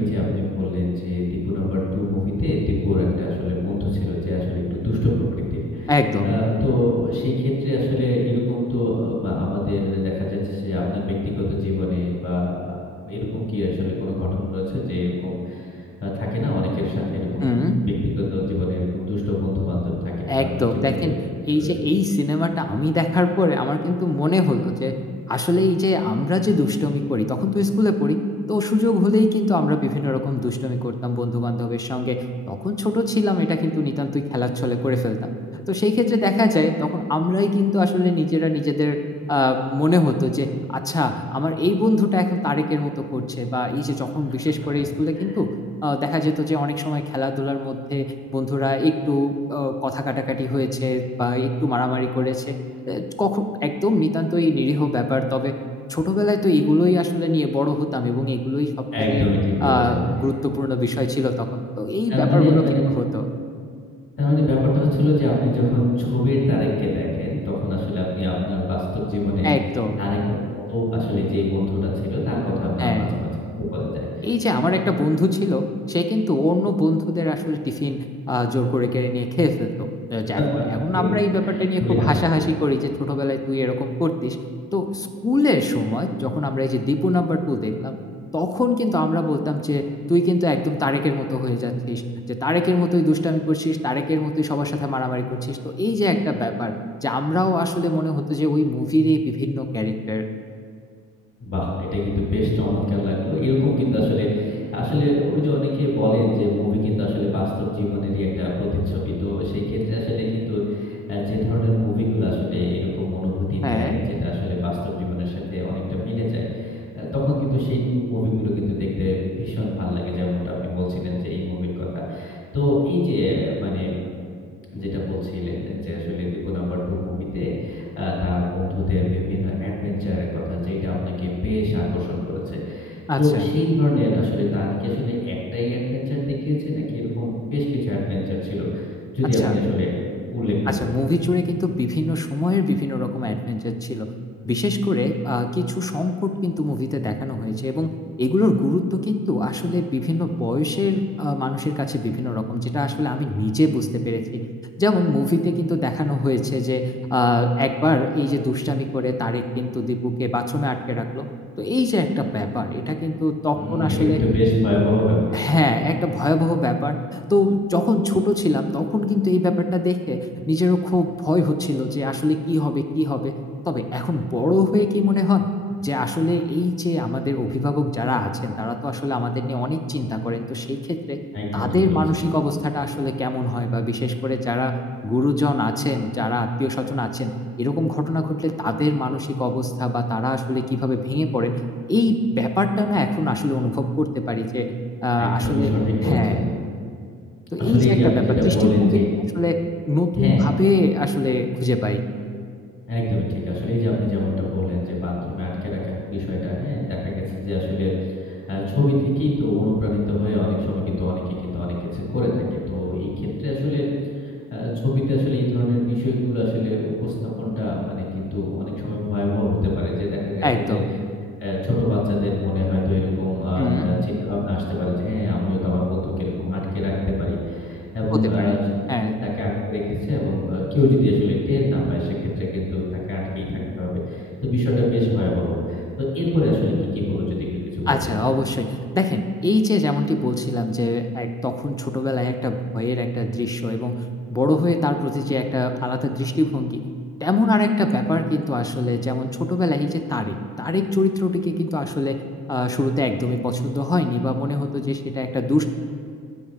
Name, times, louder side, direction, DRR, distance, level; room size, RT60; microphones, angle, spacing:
voice 1, 0.0-5.2 5.5-5.9 6.2-12.8 13.0-17.9 18.3-21.0 21.5-21.7 58.4-58.5 58.9-60.0 62.1-62.8 64.2-69.5 70.0-70.2 70.7-74.3 80.4-81.1 81.5-82.4 101.4-124.0 124.7-138.9 139.1-139.9 140.3-140.6 163.6-165.4 181.3-182.2 195.2-196.4 197.6-199.1 200.1-200.5 202.9-207.9 208.2-213.9 214.2-220.8 221.4-228.6 229.2-238.0, left 1 dB, 45° left, -3 dB, 1.8 m, -23 dB
voice 2, 5.9-6.4 17.4-17.8 20.3-21.2 21.5-25.0 25.3-28.2 28.5-39.0 39.3-45.5 45.8-52.6 52.9-55.5 55.9-59.3 59.6-63.3 69.4-70.0 72.8-73.1 74.2-80.4 80.7-84.4 84.7-88.0 88.3-92.0 92.3-96.7 97.0-100.2 113.6-114.0 133.1-133.5 139.4-139.5 140.7-144.1 144.4-147.9 148.2-154.4 154.8-161.3 161.6-164.2 165.3-173.4 173.7-175.5 175.8-181.2 181.5-184.8 185.0-187.3 187.6-191.6 191.9-194.7 195.0-195.7 196.0-196.4 197.5-199.0 199.4-199.6 199.9-202.0 220.4-220.9 223.6-223.9 228.1-228.6 228.9-229.2 237.9-246.8 247.2-252.2 252.5-255.7, left 2 dB, 10° left, 7 dB, 0.4 m, -22 dB
8.2 x 5.4 x 3.5 m, 2.2 s
cardioid pair, 90°, 30 cm